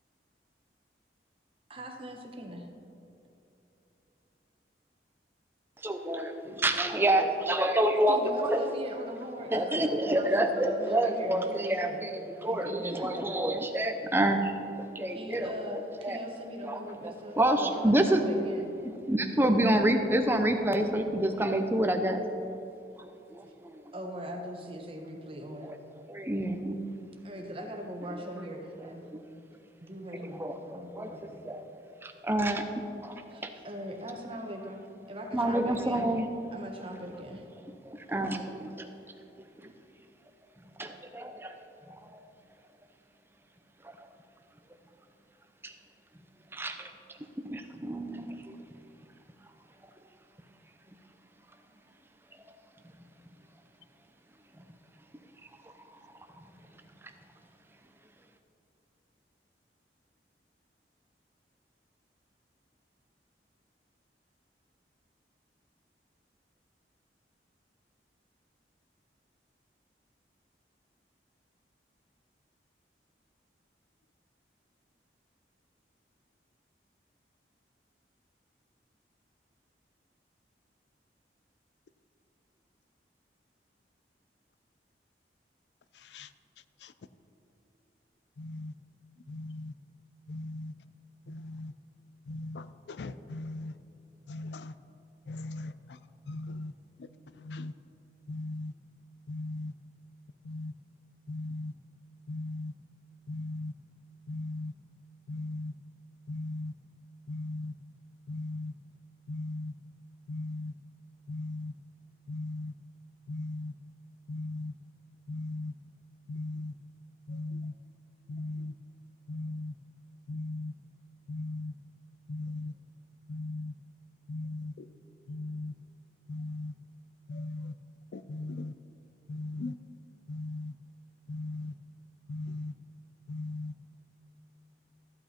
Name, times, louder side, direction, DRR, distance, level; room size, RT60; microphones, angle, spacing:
voice 1, 1.7-2.7 8.1-12.1 12.4-13.1 15.1-18.7 23.9-25.7 27.2-29.1 29.8-31.4 33.3-36.1 36.5-37.4 39.6-39.7, equal, 30° right, 2 dB, 1.2 m, -41 dB
voice 2, 5.8-8.6 9.5-14.5 14.8-16.2 16.6-18.2 19.1-22.3 23.0-23.8 25.6-25.7 26.1-26.8 28.1-28.2 29.1-29.2 30.1-31.1 31.4-31.6 32.0-32.6 33.0-33.5 35.3-36.3 37.8-38.9 40.8-41.5 41.9-42.2 43.8-44.1 45.6-45.7 46.5-46.9 47.4-48.6 56.4-56.5, right 1 dB, 15° right, 6 dB, 0.7 m, -28 dB
voice 3, 88.4-88.7 89.3-89.7 90.3-90.7 91.3-91.7 92.3-93.7 94.3-94.7 95.3-95.7 96.3-96.7 97.4-97.7 98.3-98.7 99.3-99.7 100.5-100.7 101.3-101.7 102.3-102.7 103.3-103.7 104.3-104.7 105.3-105.7 106.3-106.7 107.3-107.7 108.3-108.7 109.3-109.7 110.3-110.7 111.3-111.7 112.3-112.7 113.3-113.7 114.3-114.7 115.3-115.7 116.3-116.7 117.3-117.7 118.3-118.7 119.3-119.7 120.3-120.7 121.3-121.7 122.3-122.7 123.3-123.7 124.3-124.7 125.3-125.7 126.3-126.7 127.3-127.7 128.1-128.7 129.3-129.7 130.3-130.7 131.3-131.7 132.3-132.7 133.3-133.7, left 2 dB, 80° left, 14 dB, 0.4 m, -37 dB
14.5 x 8.4 x 4.3 m, 2.9 s
head